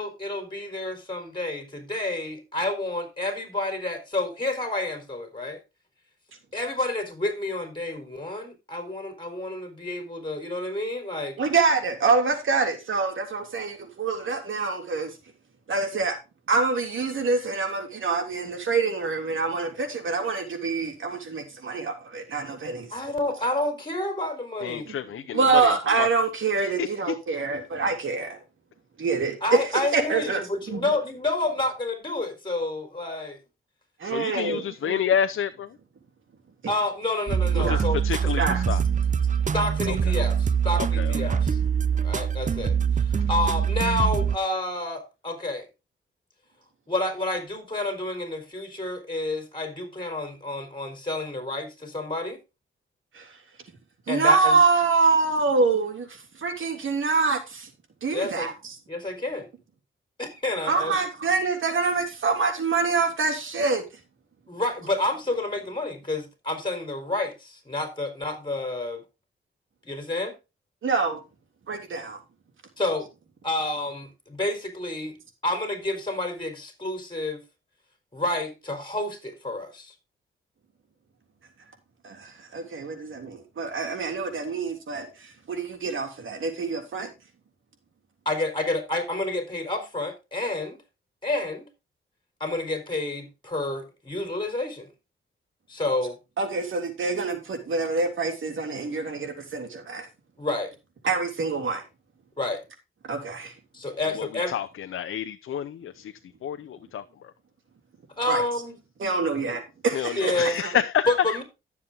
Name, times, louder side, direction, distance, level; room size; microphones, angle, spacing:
voice 1, 0.0-5.6 6.5-11.4 20.2-20.3 22.9-25.1 29.4-33.4 36.7-38.3 39.5-41.6 42.0-45.7 46.9-52.4 54.1-54.6 58.1-58.5 58.9-59.5 60.2-60.9 64.5-69.0 69.8-70.4 72.8-73.1 73.4-75.1 75.4-77.4 78.1-79.9 88.3-90.8 91.2-91.7 92.4-94.9 95.7-96.2 100.4-100.7 102.4-102.6 103.7-104.5 108.2-108.8 110.2-110.6 111.1-111.4, left 2 dB, 25° left, 4.3 m, -29 dB
voice 2, 11.4-15.2 15.7-16.2 16.5-22.9 24.9-25.0 25.3-28.4 29.0-29.6 29.9-30.4 30.7-30.9 34.0-35.0 37.5-37.8 38.4-38.6 53.1-53.4 54.1-57.7 58.0-58.8 60.6-63.8 70.8-71.2 71.7-72.2 82.0-87.1 96.4-100.1 101.0-101.8 103.0-103.5 108.3-108.4 109.0-110.7, right 4 dB, 75° right, 3.5 m, -25 dB
voice 3, 24.6-26.1 26.6-27.1 34.0-35.7 37.7-38.4 38.7-38.8 39.9-40.0 41.0-41.1 104.2-106.1 106.4-107.0 109.9-111.4, left 9 dB, 85° left, 0.7 m, -28 dB
sound 1, 37.3-44.4, right 7 dB, 40° right, 0.6 m, -24 dB
12.5 x 7.4 x 3.9 m
cardioid pair, 90°, 21 cm